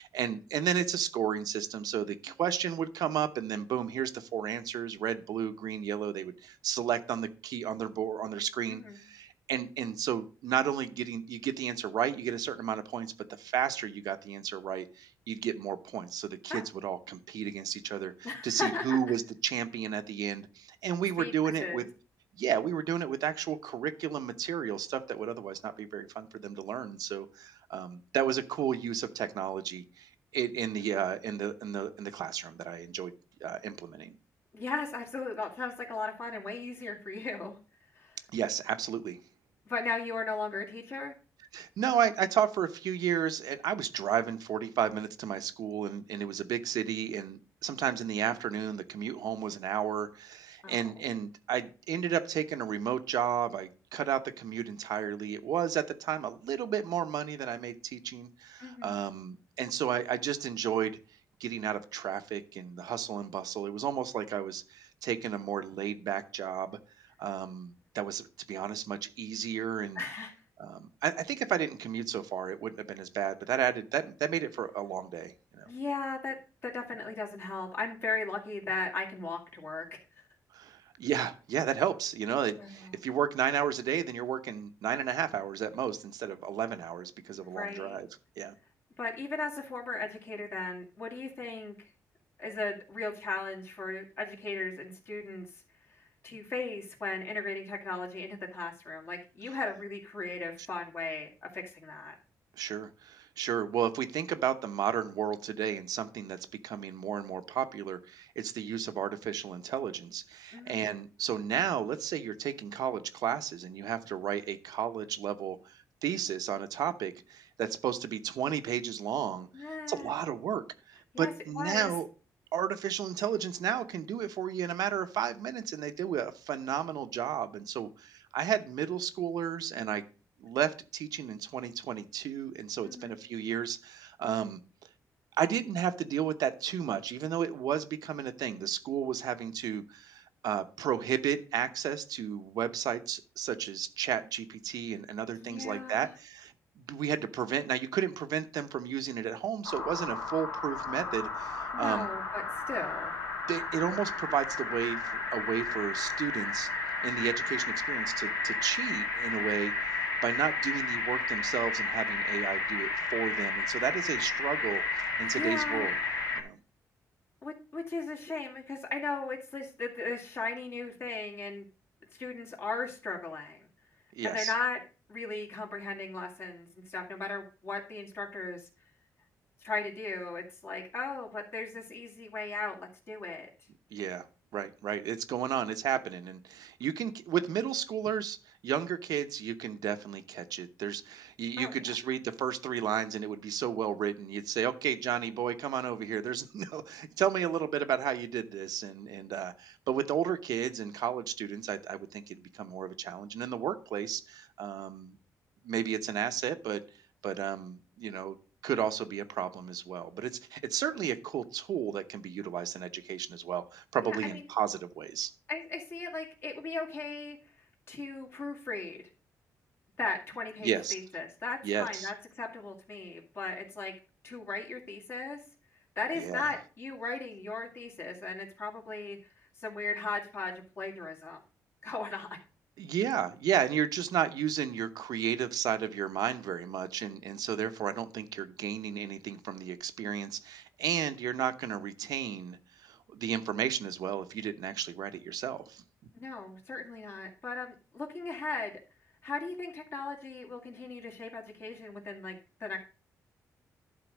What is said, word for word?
And and then it's a scoring system. So the question would come up and then boom, here's the four answers, red, blue, green, yellow. They would select on the key on their board on their screen. Mhm. And and so not only getting you get the answer right, you get a certain amount of points, but the faster you got the answer right, you'd get more points. So the Oh. kids would all compete against each other to see who was the champion at the end. And we were Speed doing it quizzes. with yeah, we were doing it with actual curriculum material, stuff that would otherwise not be very fun for them to learn. So um, that was a cool use of technology in, in the uh, in the in the in the classroom that I enjoyed uh, implementing. Yes, absolutely. That sounds like a lot of fun and way easier for you. Yes, absolutely. But now you are no longer a teacher? No, I, I taught for a few years and I was driving forty-five minutes to my school and, and it was a big city and sometimes in the afternoon the commute home was an hour and Oh. and I ended up taking a remote job. I cut out the commute entirely. It was at the time a little bit more money than I made teaching. Mhm. Um, and so I, I just enjoyed getting out of traffic and the hustle and bustle. It was almost like I was taking a more laid back job. Um, that was, to be honest, much easier and um, I, I think if I didn't commute so far, it wouldn't have been as bad. But that added that that made it for a long day. You know. Yeah, that that definitely doesn't help. I'm very lucky that I can walk to work. Yeah, yeah, that helps. You know, it, if you work nine hours a day, then you're working nine and a half hours at most instead of eleven hours because of a long Right. drive. Yeah. But even as a former educator, then, what do you think is a real challenge for educators and students to face when integrating technology into the classroom? Like, you had a really creative, fun way of fixing that. Sure, sure. Well, if we think about the modern world today and something that's becoming more and more popular, it's the use of artificial intelligence. Mhm. And so now, let's say you're taking college classes and you have to write a college level thesis on a topic that's supposed to be twenty pages long. It's a lot of work. Yes, But it was. now, artificial intelligence now can do it for you in a matter of five minutes, and they do a phenomenal job. And so I had middle schoolers and I left teaching in twenty twenty-two, and so it's been a Mhm. few years. Um, I didn't have to deal with that too much, even though it was becoming a thing. The school was having to uh, prohibit access to websites such as ChatGPT and, and other things like Yeah. that. We had to prevent. Now, you couldn't prevent them from using it at home, so it wasn't a foolproof method. Um, No, but still. they, it almost provides the way for, a way for students in the education experience to, to cheat in a way by not doing the work themselves and having A I do it for them. And so that is a struggle in today's Yeah. world. You know, Which, which is a shame because I know it's this, this, this shiny new thing and students are struggling and they're yes, not really comprehending lessons and stuff no matter what the instructors try to do. It's like, oh, but there's this easy way out. Let's do it. yeah, right, right. It's going on. It's happening, and you can with middle schoolers, younger kids, you can definitely catch it. There's you, you Oh, could yeah. just read the first three lines, and it would be so well written. You'd say, "Okay, Johnny boy, come on over here." There's no tell me a little bit about how you did this, and and uh, but with older kids and college students, I, I would think it'd become more of a challenge. And in the workplace, um, maybe it's an asset, but but um, you know, could also be a problem as well. But it's it's certainly a cool tool that can be utilized in education as well, Yeah, probably I in mean, positive ways. I, I see it like it would be okay to proofread that twenty page Yes, thesis. That's fine. yes, That's acceptable to me. But it's like to write your thesis, that is not yeah, you writing your thesis. And it's probably some weird hodgepodge of plagiarism going on. yeah, yeah. And you're just not using your creative side of your mind very much, and and so therefore, I don't think you're gaining anything from the experience, and you're not going to retain the information as well if you didn't actually write it yourself. No, certainly not. But um, looking ahead, how do you think technology will continue to shape education within like the next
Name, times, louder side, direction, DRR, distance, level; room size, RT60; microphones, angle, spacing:
voice 1, 0.0-21.8 22.4-33.1 33.4-34.2 38.3-39.2 41.5-61.0 61.4-66.8 67.2-70.0 70.6-75.7 80.5-88.1 88.4-88.5 102.6-122.1 122.5-130.0 130.4-134.6 135.4-152.1 153.5-156.7 157.0-165.9 166.4-166.6 174.2-174.5 183.9-184.3 184.5-205.2 205.6-206.8 207.2-208.4 208.6-215.3 220.6-221.0 221.6-222.1 226.2-226.4 232.8-245.8, right 9 dB, 85° right, 10 dB, 0.8 m, -33 dB
voice 2, 8.7-9.0 16.5-16.6 18.2-19.0 21.2-21.9 34.5-37.6 37.9-38.2 39.7-41.1 50.6-50.8 58.6-59.0 70.0-70.3 75.7-76.4 76.6-80.2 82.6-82.9 87.4-88.0 89.0-91.7 92.4-95.5 95.9-102.1 110.5-110.8 119.5-120.1 121.1-121.9 132.8-133.2 145.4-146.1 151.7-153.1 165.2-166.0 167.4-171.6 172.1-173.7 174.2-174.8 175.1-178.7 179.6-183.5 191.6-191.7 214.0-214.4 215.5-217.4 217.9-219.0 220.0-223.9 224.2-225.4 226.0-229.2 229.6-231.4 231.8-232.4 246.1-248.7 249.2-252.8, left 3 dB, 40° left, 0 dB, 2.1 m, -37 dB
sound 1, 149.6-166.4, left 3 dB, 60° left, 2.2 m, -33 dB
11.5 x 3.9 x 6.3 m, 0.36 s
cardioid pair, 125°, 6 cm